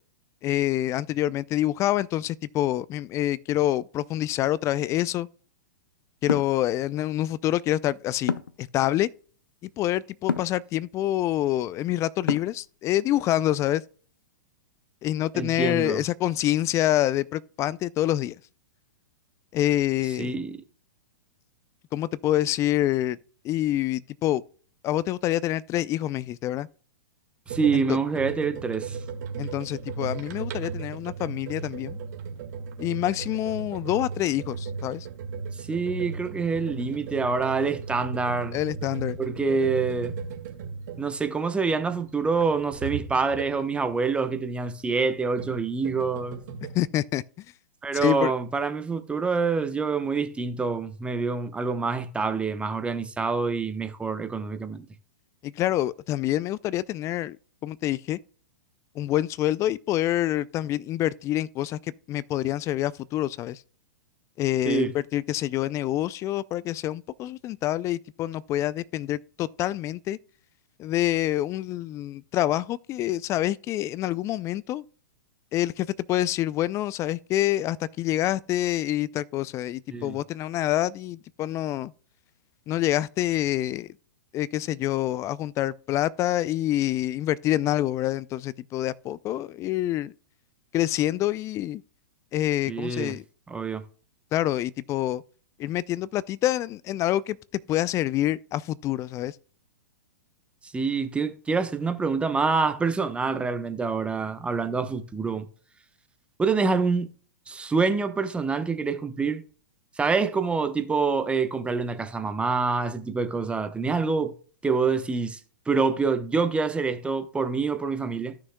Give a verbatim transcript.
Eh, anteriormente dibujaba, entonces tipo, mm, eh, quiero profundizar otra vez eso. Quiero, en un un futuro quiero estar así, estable y poder tipo pasar tiempo en mis ratos libres eh, dibujando, ¿sabes? Y no tener Entiendo. esa conciencia de preocupante todos los días. Eh, Sí, ¿Cómo te puedo decir? Y tipo, a vos te gustaría tener tres hijos, me dijiste, ¿verdad? sí, me Ento- gustaría tener tres. entonces, tipo, a mí me gustaría tener una familia también. Y máximo dos a tres hijos, ¿sabes? Sí, creo que es el límite ahora, el estándar. El estándar. Porque no sé cómo se veían a futuro, no sé, mis padres o mis abuelos que tenían siete, ocho hijos. Sí, por- Pero para mi futuro es, yo veo muy distinto. Me veo un- algo más estable, más organizado y mejor económicamente. y claro, también me gustaría tener, como te dije, un buen sueldo y poder también invertir en cosas que me podrían servir a futuro, ¿sabes? Eh, Sí, invertir, qué sé yo, en negocios para que sea un poco sustentable y tipo no pueda depender totalmente de un trabajo que sabes que en algún momento el jefe te puede decir, bueno, sabes que hasta aquí llegaste y tal cosa, y tipo sí. vos tenés una edad y tipo no, no llegaste, eh, qué sé yo, a juntar plata y invertir en algo, ¿verdad? Entonces tipo de a poco ir creciendo y, eh, ¿cómo Sí, se...? obvio. Claro, y tipo, ir metiendo platita en, en algo que te pueda servir a futuro, ¿sabes? Sí, que- quiero hacer una pregunta más personal realmente ahora, hablando a futuro. ¿Vos tenés algún sueño personal que querés cumplir? ¿Sabes? Como tipo eh, comprarle una casa a mamá, ese tipo de cosas. ¿Tenés algo que vos decís propio? Yo quiero hacer esto por mí o por mi familia.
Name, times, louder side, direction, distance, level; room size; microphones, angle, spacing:
voice 1, 0.4-5.3 6.2-9.1 9.8-13.8 15.0-18.4 19.5-20.3 21.9-23.2 23.4-24.4 24.8-26.7 27.7-28.0 29.4-32.0 32.8-35.1 38.5-39.2 46.7-47.2 48.0-48.3 55.4-57.4 57.6-58.2 59.0-61.8 62.1-63.6 64.4-70.2 70.8-74.8 75.5-81.9 82.7-83.9 84.3-90.1 90.7-91.8 92.3-93.2 94.3-95.2 95.6-97.4 97.7-99.3, left 14 dB, 30° left, 0.4 m, -26 dB
sound 1, 6.3-6.6 8.3-8.7 10.3-10.6 12.3-12.7, left 6 dB, 90° left, 0.7 m, -27 dB
voice 2, 15.3-16.0 20.2-20.6 27.5-29.0 35.6-38.6 39.2-40.1 41.0-46.4 47.8-54.9 64.7-64.9 79.9-80.2 92.7-93.1 93.5-93.8 100.6-105.5 106.4-107.1 107.5-109.4 110.0-114.3 114.6-115.4 115.7-118.3, right 4 dB, 10° right, 0.9 m, -26 dB
sound 2, 27.5-43.9 44.9-46.8, right 5 dB, 55° right, 1.7 m, -37 dB
14.0 x 6.3 x 2.2 m
hypercardioid pair, 115°, 11 cm